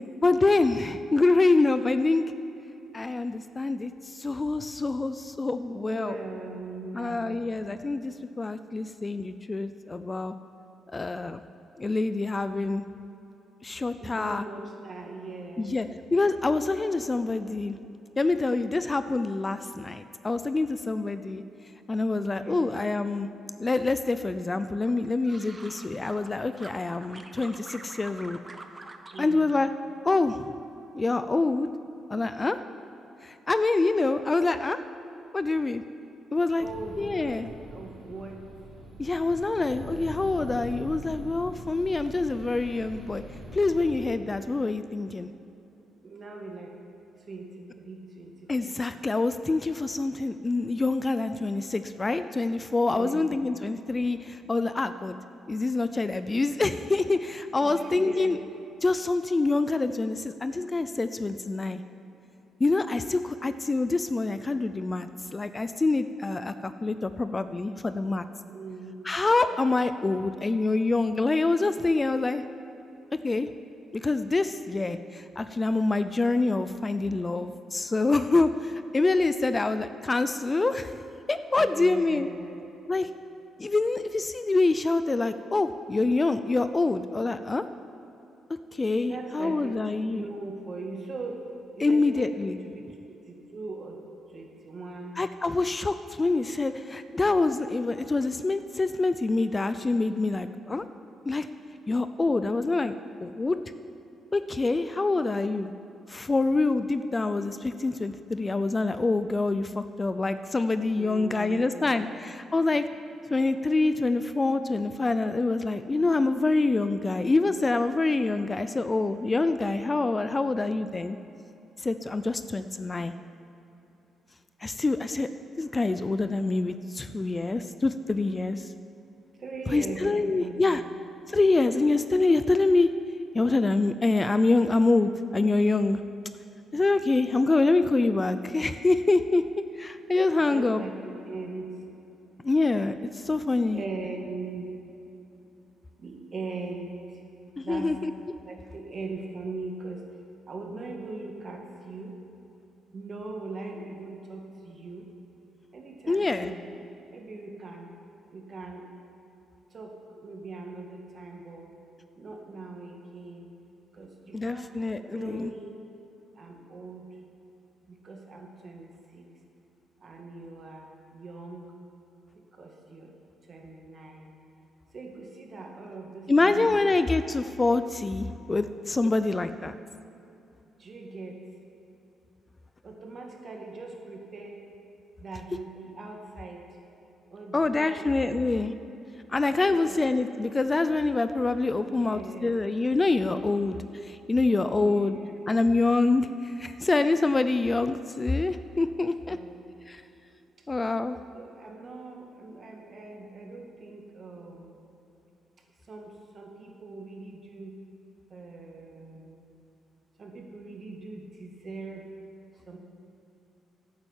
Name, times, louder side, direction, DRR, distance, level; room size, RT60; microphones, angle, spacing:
voice 1, 0.2-2.2 2.9-6.1 6.9-10.3 10.9-11.4 11.8-12.8 13.6-14.4 15.6-15.9 16.1-17.8 18.2-21.4 21.9-23.3 23.6-28.4 29.2-29.7 30.0-30.5 30.9-31.7 32.1-32.6 33.2-34.8 35.3-35.8 36.3-36.6 37.0-37.5 39.0-43.2 43.5-45.3 48.5-55.2 55.5-58.4 58.8-61.8 62.6-68.3 69.1-72.4 73.2-73.5 74.0-80.9 81.3-82.3 82.9-83.1 83.6-87.6 88.7-90.2 91.8-92.6 95.2-100.8 101.3-101.5 101.9-102.9 103.2-103.6 104.3-105.7 106.1-112.8 113.3-121.2 121.8-123.1 124.6-125.3 125.6-128.7 129.7-130.8 131.3-132.9 133.3-136.0 136.7-139.4 139.8-140.8 142.4-143.8 147.6-148.1 156.1-156.5 164.3-165.5 176.3-179.7 187.5-188.7 189.3-193.8 194.0-195.1 195.5-199.4 199.9-200.0 200.7-201.2, left 3 dB, 25° left, 11 dB, 0.4 m, -26 dB
voice 2, 5.7-7.5 13.9-15.8 22.1-22.7 29.1-29.6 36.6-37.4 37.7-38.4 46.0-46.7 47.3-48.8 52.9-53.5 57.6-58.4 68.4-69.0 81.6-82.8 89.0-91.4 91.8-92.3 92.6-94.0 94.3-95.2 110.9-112.1 129.4-130.9 140.4-141.8 143.5-144.8 146.0-147.2 147.6-147.9 148.4-150.1 150.5-152.1 152.9-155.1 155.7-156.7 157.1-157.9 158.3-158.9 159.7-161.7 162.2-163.5 163.9-164.7 165.1-165.8 166.4-167.2 167.9-169.3 170.0-171.7 172.5-173.1 173.5-174.3 174.9-176.7 180.8-181.4 182.8-184.6 185.2-186.6 187.3-188.4 189.6-190.0 191.8-192.6 194.6-195.5 199.2-199.7 201.1-204.8 205.9-207.8 208.3-209.4 210.2-212.1 212.7-212.8, right 3 dB, 45° right, 2 dB, 1.9 m, -40 dB
sound 1, 24.8-26.3 26.6-29.3 29.5-30.3 30.6-31.1, right 2 dB, 25° right, 0.9 m, -46 dB
sound 2, 36.6-44.0, equal, 85° right, 2.9 m, -43 dB
11.0 x 8.8 x 7.3 m, 2.9 s
cardioid pair, 90°, 0 cm